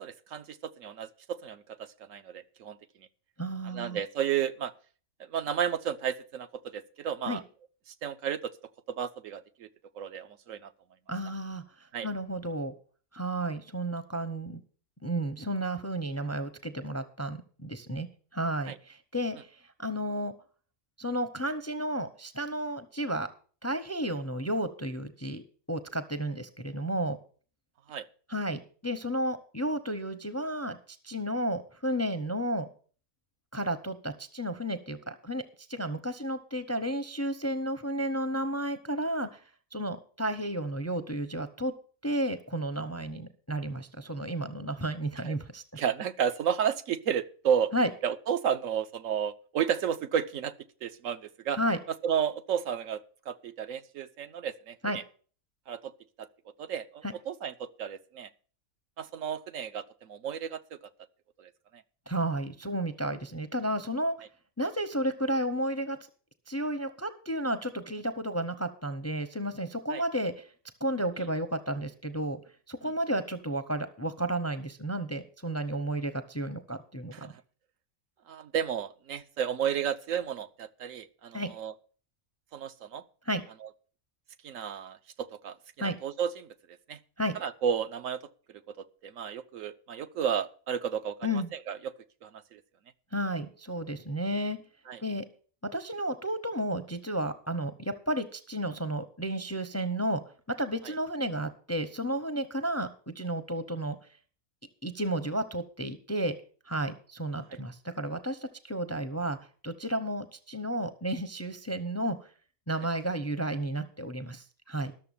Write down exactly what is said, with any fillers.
そうです。漢字一つに同じ一つの読み方しかないので、基本的に。あ、なのああ。で、そういう、まま、名前もちろん大切なことですけど、まあ、はい。視点を変えるとちょっと言葉遊びができるってところで面白いなと思いました。ああ、はい。なるほど。はい、そんなかんうん、そんな風に名前を付けてもらったんですね。はい。はい。うで、ん。あの、その漢字の下の字は、太平洋の洋という字を使ってるんですけれどもはい。はい。で、その洋という字は、父の船のから取った父の船っていうか、船父が昔乗っていた練習船の船の名前から、その太平洋の洋という字は取って、この名前になりました。その今の名前になはい。りました。いや、なんかその話聞いてると、はい。いや、お父さんのその生い立ちもすっごい気になってきてしまうんですが、はい。ま、そのお父さんが使っていた練習船のですね、船はい。から取ってきたってことで、おおはい。父さんにとってはですね、ま、その船がとても思い入れが強かったってことですかね？はい、そうみたいですね。ただ、その、はい。なぜそれくらい思い入れがつ強いのかっていうのはちょっと聞いたことがなかったんで、すいません、そこはい。まで突っ込んでおけうん。ばよかったんですけど、そこうん。まではちょっとわからわからないんです。なんでそんなに思い入れが強いのかっていうのが。あ、でも、ね、そういう思い入れが強いものであったり、あはい。の、その人の、はい。あの、好きな人とか、好きなはい。登場人物ですね、はい。からこう名前を取ってくることって、まあ、よくま、よくはあるかどうか分かうん。りませんが、よく聞く話ですよね。はい、そうですね。はい。で、私の弟も実は、あの、やっぱり父のその練習船の、またはい。別の船があって、その船からうちの弟のいいちもじは取っていて、はい、そうなっはい。てます。だから私たち兄弟は、どちらも父の練習船の名はい。前が由来になっております。はい。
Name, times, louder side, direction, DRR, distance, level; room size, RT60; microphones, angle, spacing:
voice 1, 0.0-2.8 3.6-4.7 5.2-7.4 8.0-8.5 8.9-9.7 9.9-10.7 11.9-12.1 18.7-18.8 27.9-28.1 45.2-45.3 45.8-47.7 48.0-50.5 50.8-51.6 52.0-54.8 55.7-55.9 56.2-56.3 56.6-58.3 59.0-60.6 61.4-61.5 69.9-70.0 77.1-77.3 78.3-81.7 82.5-83.0 83.6-83.7 84.4-86.5 86.9-87.0 87.4-88.2 88.7-91.9 92.2-92.6 94.9-95.0 100.8-100.9, right 8 dB, 70° right, 11 dB, 1.2 m, -32 dB
voice 2, 3.4-4.0 7.3-7.4 11.1-12.7 13.1-14.6 15.0-18.1 18.3-19.5 19.8-20.3 21.0-23.3 23.6-25.4 25.7-27.2 28.3-32.7 33.5-35.4 35.7-39.4 39.7-41.7 42.0-45.6 47.7-47.9 51.6-51.8 54.8-55.0 57.0-57.1 62.1-64.1 64.6-66.0 66.5-70.5 70.8-72.4 72.7-77.3 81.3-81.5 83.2-83.4 85.8-86.0 87.2-87.4 91.2-91.5 93.1-94.6 95.0-95.2 95.7-100.2 100.5-104.0 104.8-106.4 106.6-109.4 109.6-112.3 112.7-114.9, right 1 dB, 15° left, 11 dB, 0.6 m, -32 dB
12.5 x 6.8 x 7.0 m, 0.42 s
omnidirectional pair, 1.5 m